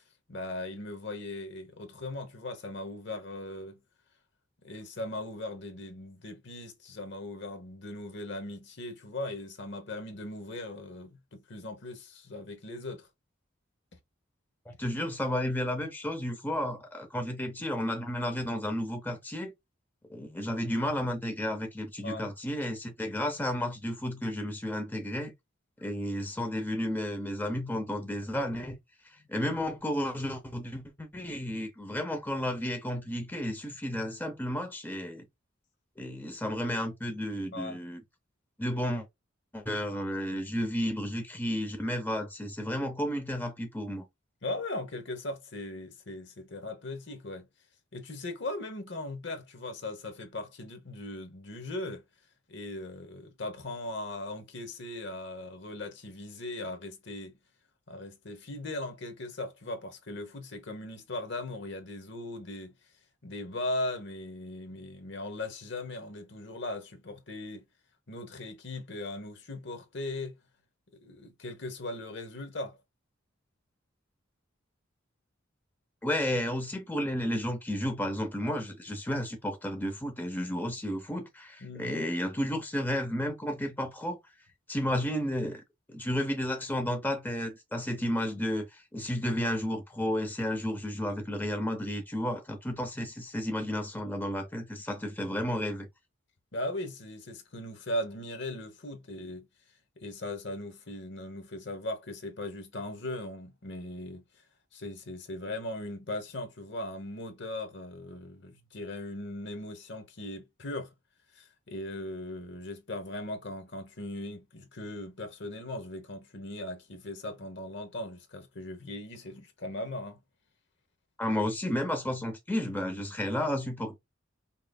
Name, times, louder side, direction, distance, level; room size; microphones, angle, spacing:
voice 1, 0.3-3.8 4.6-13.1 22.0-22.3 37.5-37.8 44.4-47.5 47.9-52.0 52.5-57.3 57.9-62.7 63.2-67.6 68.1-70.4 71.0-72.8 81.6-82.0 96.5-99.5 100.0-104.2 104.7-110.9 111.3-120.2, left 1 dB, 60° left, 1.0 m, -39 dB
voice 2, 14.7-19.5 20.1-25.3 25.8-28.8 29.3-35.3 36.0-38.0 38.6-39.1 39.5-44.1 76.0-84.2 84.7-85.6 85.9-95.9 121.2-124.0, equal, 10° left, 0.7 m, -32 dB
5.4 x 2.5 x 2.3 m
head